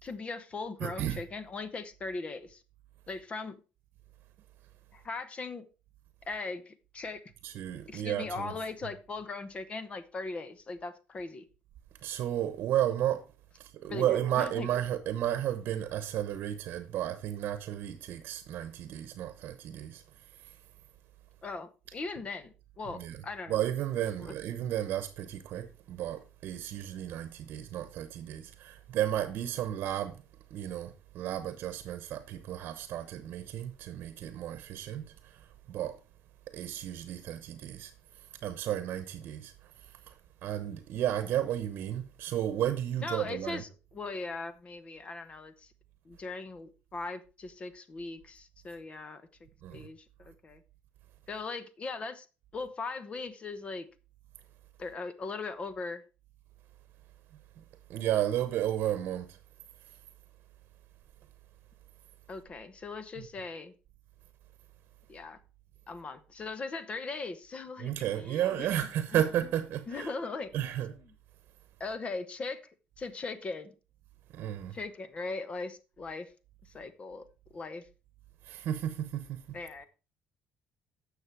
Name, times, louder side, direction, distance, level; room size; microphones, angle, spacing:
voice 1, 0.0-2.6 3.1-3.6 4.9-5.7 6.3-7.3 7.9-11.5 13.9-14.7 21.4-23.6 24.2-24.3 43.0-45.7 46.0-49.2 49.7-50.6 51.3-52.3 52.5-53.9 54.8-56.0 62.3-63.7 65.1-65.4 65.9-68.7 69.1-69.2 69.9-70.5 71.8-72.6 73.0-73.7 74.7-76.3 76.7-77.3 77.5-77.9 79.5-79.8, left 3 dB, 30° left, 1.0 m, -39 dB
voice 2, 0.8-1.2 7.4-8.5 12.0-13.2 13.6-20.0 20.4-20.6 22.9-23.2 23.5-30.2 30.5-36.0 36.5-37.9 38.4-40.2 40.4-43.6 49.6-49.9 57.9-59.4 67.8-70.1 70.5-70.9 74.3-74.8 78.4-79.6, right 11 dB, 65° right, 0.9 m, -33 dB
9.6 x 6.6 x 4.7 m
cardioid pair, 110°, 4 cm